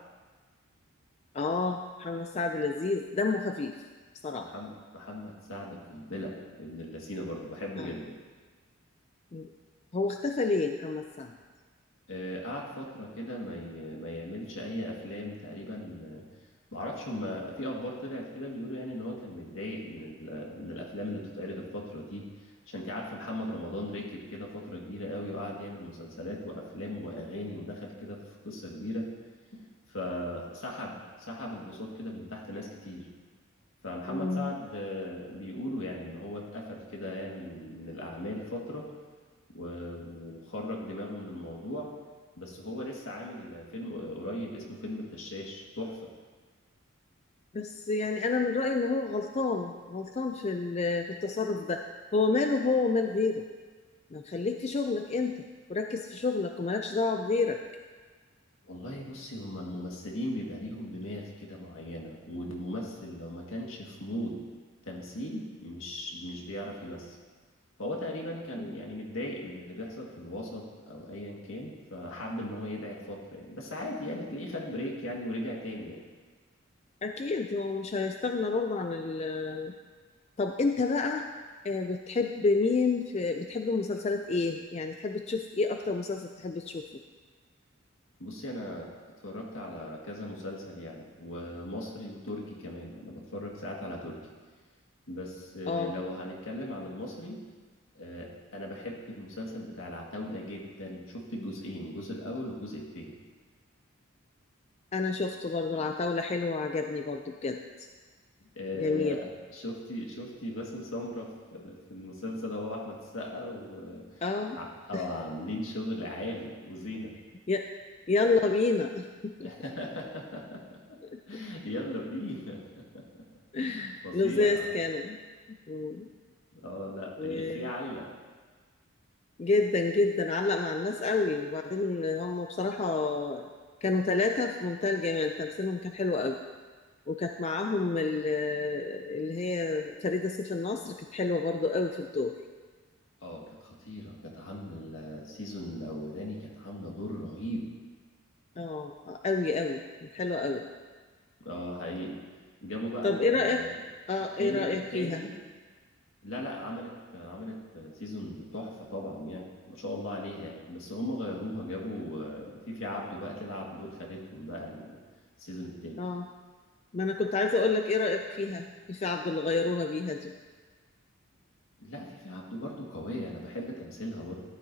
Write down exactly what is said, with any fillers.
آه، محمد سعد لذيذ، دمه خفيف بصراحة. محمد محمد سعد في البلد ابن اللذينه برضه بحبه آه. جدا. م. هو اختفى ليه محمد سعد؟ آه، قعد فترة كده ما ي- ما يعملش أي أفلام تقريبا. آه، معرفش هما في أخبار طلعت كده بيقولوا يعني إن هو كان متضايق من, ال- من الأفلام اللي بتتعرض الفترة دي، عشان أنت عارفة محمد رمضان ركب كده فترة كبيرة قوي وقعد يعمل مسلسلات وأفلام وأغاني ودخل كده في قصة كبيرة، فسحب سحب البساط كده من تحت ناس كتير. فمحمد مم. سعد آه، بيقولوا يعني إن هو اتقفل كده يعني من الأعمال فترة و- وخرج دماغه من الموضوع. بس هو لسه عامل فيلم قريب اسمه فيلم الدشاش، تحفة. بس يعني أنا من رأيي إن هو غلطان غلطان في ال- في التصرف ده. هو ماله هو ومال غيره؟ ما خليك في شغلك أنت وركز في شغلك ومالكش دعوة بغيرك. والله بصي، هما الممثلين بيبقى ليهم دماغ كده معينة، والممثل لو ما كانش في مود تمثيل مش مش بيعرف يمثل. فهو تقريبا كان مم. يعني متضايق من اللي بيحصل في الوسط أو أيا كان، فحب إن هو يبعد فترة يعني. بس عادي يعني تلاقيه خد بريك يعني ورجع تاني يعني. أكيد هو مش هيستغنى برضه عن ال طب أنت بقى آه، بتحب مين في بتحب مسلسلات إيه؟ يعني تحب تشوف إيه أكتر مسلسل تحب تشوفه؟ بصي انا اتفرجت على كذا مسلسل يعني، ومصري وتركي كمان، انا بتفرج ساعات على تركي. بس آه، لو آه. هنتكلم عن المصري، آه، انا بحب المسلسل بتاع العتاولة جدا. شفت الجزئين، الجزء الاول والجزء التاني. أنا شفته برضه العتاولة حلو وعجبني برضه بجد. جميل. آه، شفتي شفتي باسم سمرة في في المسلسل، هو احمد السقا و آه. ع- آه، عاملين شغل عالي وزينة. ي- يلا بينا. يلا بينا. لذاذ فظيع. كانوا. مم. اه لا، الإفيه و- عالية. جدا جدا علق مع الناس قوي. وبعدين هم بصراحة كانوا ثلاثة في منتهى الجمال، تمثيلهم كان حلو قوي. وكانت معاهم ال- اللي هي فريدة سيف النصر، كانت حلوة برضو قوي في الدور. اه كانت خطيرة، كانت عاملة السيزون الأولاني كانت عاملة دور رهيب. اه قوي قوي، كانت حلوة قوي. اه حقيقي. جابوا بقى طب ايه ال- رأيك؟ اه ايه التاني رأيك فيها؟ التاني لا لا، عملت عملت سيزون تحفة طبعا يعني، ما شاء الله عليها يعني. بس هم غيروها، جابوا آه، فيفي عبده بقى تلعب دور خالتهم بقى السيزون التاني. اه، ما انا كنت عايزة اقول لك ايه رأيك فيها في عبد اللي غيروها بيها دي. لا فيفي عبده برضه قوية، أنا بحب تمثيلها برضه.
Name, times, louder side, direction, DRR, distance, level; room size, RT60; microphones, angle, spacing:
voice 1, 1.3-3.7 4.2-4.5 7.8-7.9 9.3-9.5 9.9-11.3 34.1-34.5 47.5-51.8 52.1-53.4 54.1-55.4 55.7-57.6 68.6-68.7 77.0-79.7 80.4-81.3 81.6-86.8 95.7-95.9 104.9-107.9 108.8-109.2 114.2-114.6 114.9-115.0 117.5-117.6 118.1-119.5 121.1-121.2 123.5-125.2 125.7-126.1 127.2-127.7 129.4-133.5 133.8-136.4 137.1-142.3 148.6-150.7 153.0-153.7 154.1-155.2 166.0-166.3 166.9-170.3, left 3 dB, 30° left, 5 dB, 0.4 m, -29 dB
voice 2, 4.4-8.2 12.1-16.3 16.7-29.1 29.5-33.1 33.8-38.9 39.5-41.9 42.4-46.1 58.6-64.4 64.8-67.2 67.8-76.0 88.2-88.9 89.2-94.2 95.1-97.4 98.0-103.2 108.6-114.2 114.6-117.1 119.4-121.0 121.3-123.2 123.5-124.7 126.5-128.1 143.2-147.7 151.4-152.2 152.6-153.7 154.4-155.3 156.2-165.0 165.4-166.0 171.8-174.4, left 1 dB, 75° left, -1 dB, 1.9 m, -38 dB
14.0 x 12.0 x 2.8 m, 1.4 s
head